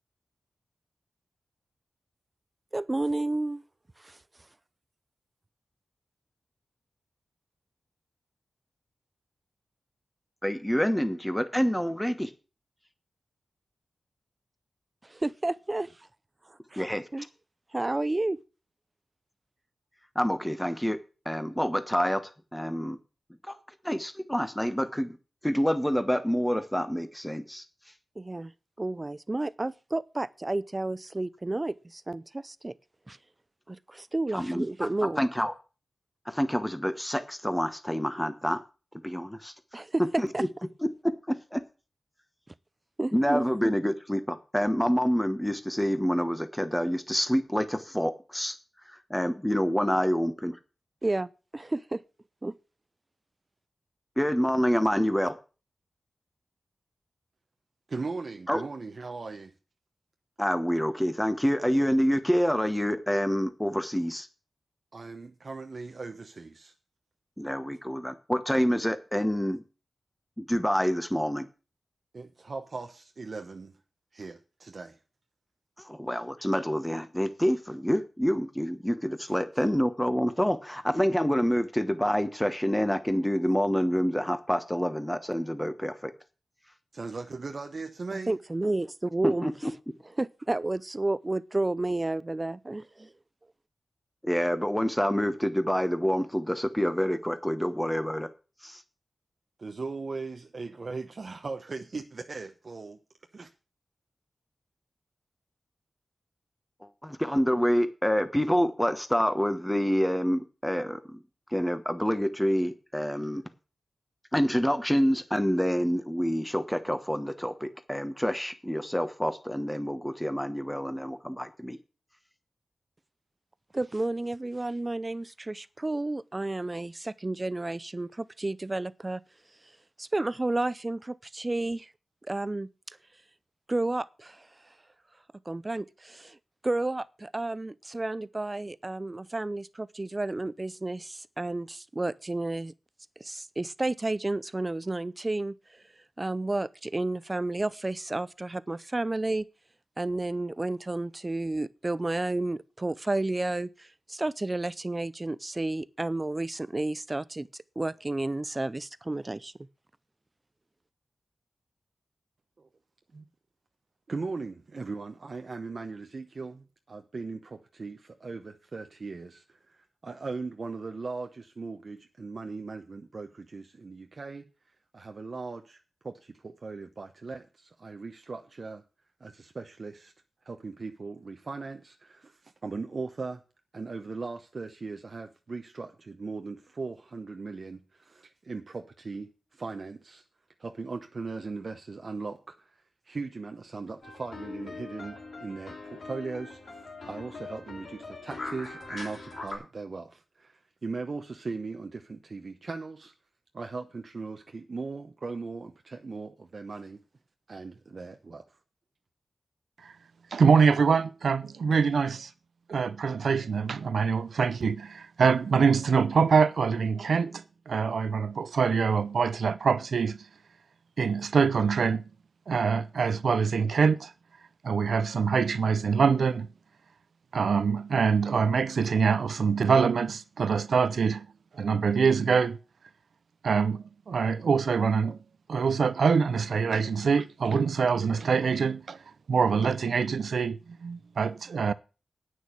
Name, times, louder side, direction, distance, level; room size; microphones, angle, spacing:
voice 1, 2.7-3.6 4.0-4.2 15.0-15.9 16.7-16.8 17.1-17.3 17.7-18.4 28.2-28.5 28.8-32.7 33.1-33.2 33.7-35.2 39.7-40.5 43.0-43.4 51.0-52.0 52.4-52.5 88.3-89.5 90.2-93.1 123.7-129.2 130.0-131.9 132.3-133.0 133.7-134.5 135.5-136.4 136.6-142.7 143.2-145.6 146.2-149.5 150.0-157.5 157.8-159.5, right 2 dB, 25° right, 0.6 m, -31 dB
voice 2, 10.4-12.3 16.8-17.3 20.1-21.0 21.2-23.0 23.5-23.6 23.8-25.2 25.4-27.6 34.3-35.5 36.3-38.6 39.0-39.5 40.0-40.3 41.0-41.6 43.1-48.6 48.9-50.6 54.2-55.4 58.5-58.6 60.4-64.3 67.4-69.6 70.4-71.5 75.8-86.1 89.2-89.7 94.2-98.3 98.6-98.8 107.0-111.2 111.5-113.4 114.3-121.8, equal, 5° left, 1.1 m, -27 dB
voice 3, 57.9-59.5 64.9-66.7 72.1-73.8 74.1-75.0 86.9-88.4 99.6-103.0 103.3-103.5 162.6-162.7 163.1-163.2 164.1-174.4 174.9-178.8 179.2-180.1 180.5-183.4 183.7-190.2 190.6-192.8 193.1-203.1 203.5-207.0 207.5-208.4, right 4 dB, 55° right, 0.9 m, -39 dB
sound 1, 194.0-199.6, left 3 dB, 65° left, 4.0 m, -41 dB
voice 4, 210.3-212.3 212.7-220.2 221.0-222.0 222.5-224.1 224.6-226.5 227.3-231.3 231.5-232.6 233.4-235.2 235.5-239.0 239.3-241.7, right 5 dB, 85° right, 0.6 m, -24 dB
9.3 x 6.3 x 8.2 m
wide cardioid pair, 80°, 0 cm